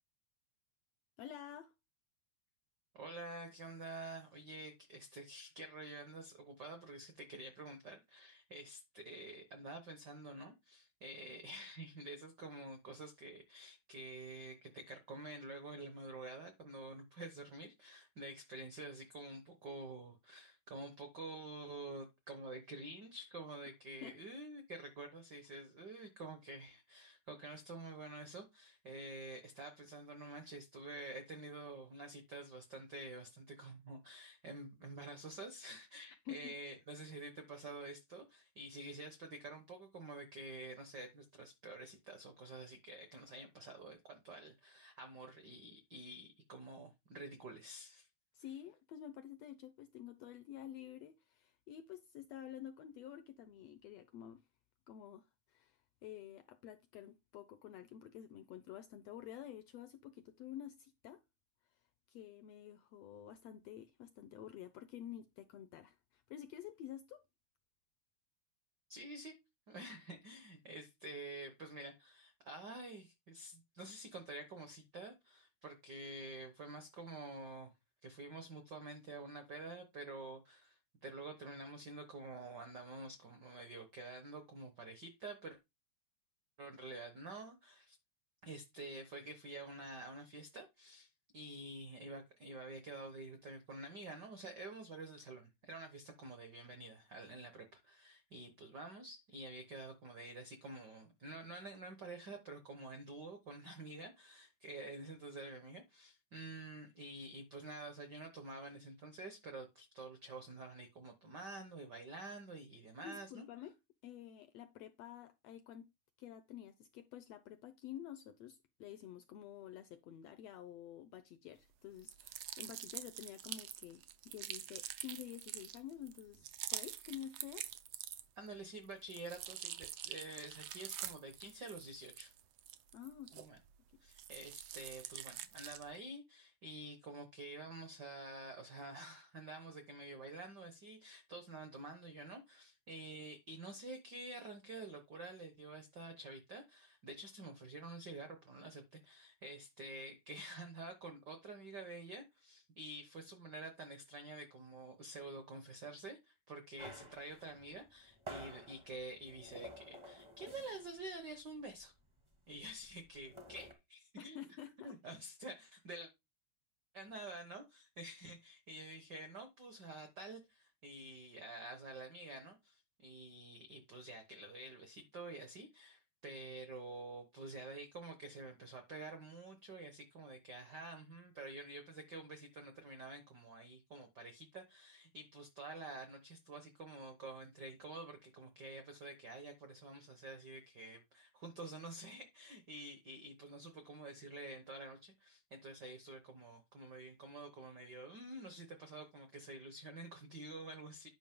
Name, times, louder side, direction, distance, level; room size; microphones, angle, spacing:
voice 1, 1.2-1.7 23.6-23.7 24.0-24.2 36.2-36.6 48.3-54.4 54.9-61.2 62.1-67.2 113.0-113.8 114.0-115.9 116.2-127.7 132.9-133.5 133.9-134.0 164.2-164.9, left 11 dB, 85° left, 1.4 m, -50 dB
voice 2, 2.9-48.1 68.9-69.4 69.7-77.7 78.0-85.6 86.6-88.0 88.4-113.5 128.4-132.3 133.3-133.6 134.0-161.9 162.5-164.4 164.8-166.1 166.9-201.1, right 2 dB, 70° right, 1.0 m, -49 dB
sound 1, 122.0-128.5 128.8-133.7 134.1-136.0, right 12 dB, 85° right, 1.3 m, -46 dB
sound 2, 156.8-161.0 161.3-161.5 161.8-163.7, right 1 dB, 35° right, 0.4 m, -52 dB
10.0 x 5.5 x 3.6 m
omnidirectional pair, 3.5 m